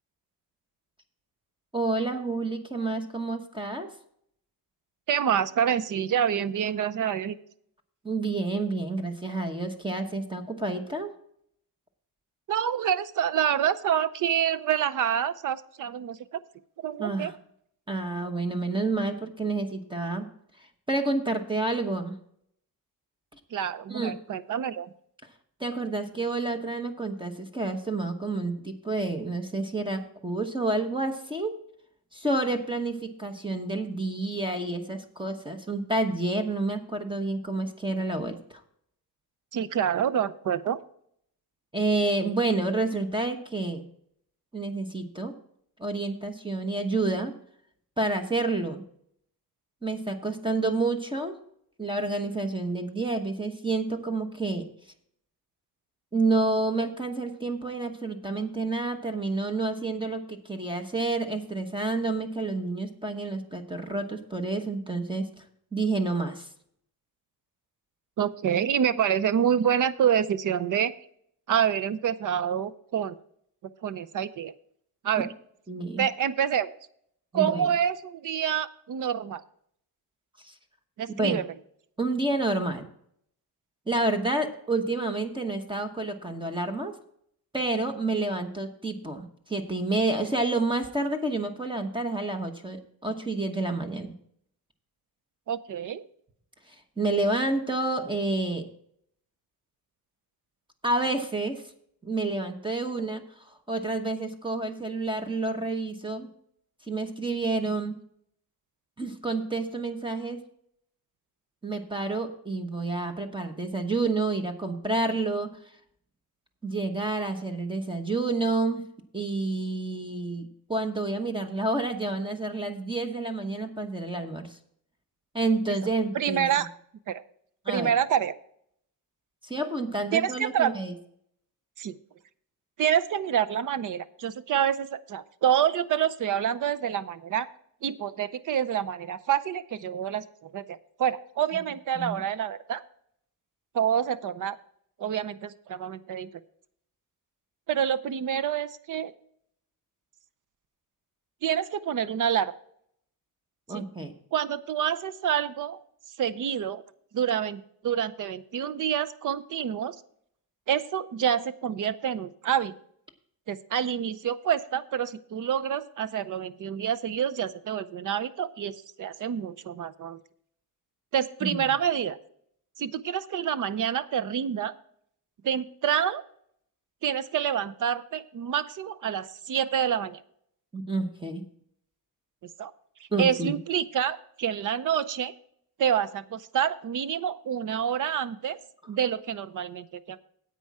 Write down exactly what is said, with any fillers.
Hola Juli, ¿qué más? ¿Cómo estás? ¿Qué más, Karencilla? Bien, bien, gracias a Dios. Bien, bien, gracias a Dios. ¿Qué haces? ¿Está ocupadita? No, mujer, está, la verdad estaba aquí relajada, estaba escuchando música, sí, pero no, ¿qué? Ah, ah, bueno, menos mal porque necesitaba preguntarte algo. Claro, mujer, Mm, cuéntamelo. ¿Te acordás que vos la otra vez me contaste que habías tomado como un tipo de, no sé si era curso o algo así, sobre planificación del día y esas cosas? Un taller, no me acuerdo bien cómo es que era la vuelta. Sí, claro, lo acuerdo. Eh, bueno, resulta de que necesito orientación y ayuda para hacerlo. Me está costando mucho la organización del día. A veces siento como que no me alcanza el tiempo en absolutamente nada. Termino no haciendo lo que quería hacer, estresándome que los niños paguen los platos rotos por eso. Entonces dije no más. Ok, y me parece muy buena tu decisión de haber empezado con, con esa idea. A ver, Sí, te- empecemos. ¿Cómo bueno. es un día normal? Bueno, Descríbeme. un día normal. La verdad, últimamente no he estado colocando alarmas, pero me levanto tipo siete y media. O sea, lo más tarde que yo me puedo levantar es a las ocho, ocho y diez de la mañana. Ok, Me levanto, eh, a veces me levanto de una, otras veces cojo el celular, lo reviso, si me escribieron, contesto mensajes. Me paro y voy a preparar desayuno, ir a comprarlo, llegar a hacer el desayuno y cuando voy a mirar la hora ya van a ser las diez de la mañana para hacer el almuerzo. Entonces listo. Primera, empiezo. espera, A primera ver, tarea. estoy apuntando Tienes todo que lo que tratar. me dice. Sí, tienes que mirar la manera. Yo sé que a veces, o sea, todo yo te lo estoy hablando desde la manera hipotética y desde la manera fácil en que yo veo las cosas desde afuera. Obviamente, a la hora de la verdad, todo se torna, obviamente, supremamente diferente. Pero lo primero es que tienes que poner una alarma, ¿sí? Ok. Cuando tú haces algo seguido durante, durante veintiún días continuos, eso ya se convierte en un hábito. Entonces, al inicio cuesta, pero si tú logras hacerlo veintiún días seguidos, ya se te vuelve un hábito y eso se hace mucho más normal. Entonces, primera Mm. medida, si tú quieres que en la mañana te rinda, de entrada tienes que levantarte máximo a las siete de la mañana. Ok. ¿Listo? Mm, Eso sí. implica que en la noche te vas a acostar mínimo una hora antes de lo que normalmente te acuestas.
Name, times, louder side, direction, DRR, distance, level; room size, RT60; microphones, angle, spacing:
voice 1, 1.7-3.9 8.0-11.1 17.0-17.3 17.9-20.3 20.9-22.1 23.9-24.1 25.6-31.6 32.1-38.6 41.7-43.9 44.5-45.3 45.8-47.3 48.0-48.8 49.8-51.4 51.8-54.7 56.1-65.3 65.7-66.5 75.7-76.0 77.3-77.7 80.4-80.5 81.2-81.4 82.0-82.9 83.9-86.9 87.5-94.1 97.0-98.7 100.8-101.6 102.0-106.3 106.9-108.0 109.0-110.4 111.6-115.5 116.6-118.9 119.1-124.6 125.3-126.5 127.6-127.9 129.4-130.9 142.0-142.2 153.7-154.1 171.4-171.6 180.7-181.4 183.1-183.6, right 2 dB, 15° right, 6 dB, 1.0 m, -29 dB
voice 2, 5.1-7.4 12.5-16.4 16.8-17.3 23.5-24.9 39.5-40.8 68.2-70.9 71.5-73.1 73.8-74.5 75.0-75.3 76.0-76.7 77.3-79.4 81.0-81.4 95.5-96.1 126.1-126.7 127.1-127.2 127.7-128.3 130.1-130.7 131.8-131.9 132.8-137.5 137.8-142.8 143.7-144.6 145.0-146.3 147.7-149.1 151.4-152.5 153.7-153.8 154.3-155.8 156.2-156.8 157.1-160.0 160.7-162.7 163.5-170.2 171.1-172.2 172.8-174.7 175.4-176.2 177.0-180.2 182.6-182.7 183.2-185.3 185.8-188.6 188.9-190.2, right 9 dB, 55° right, 16 dB, 0.7 m, -27 dB
9.8 x 8.4 x 4.8 m, 0.66 s
wide cardioid pair, 160°, 37 cm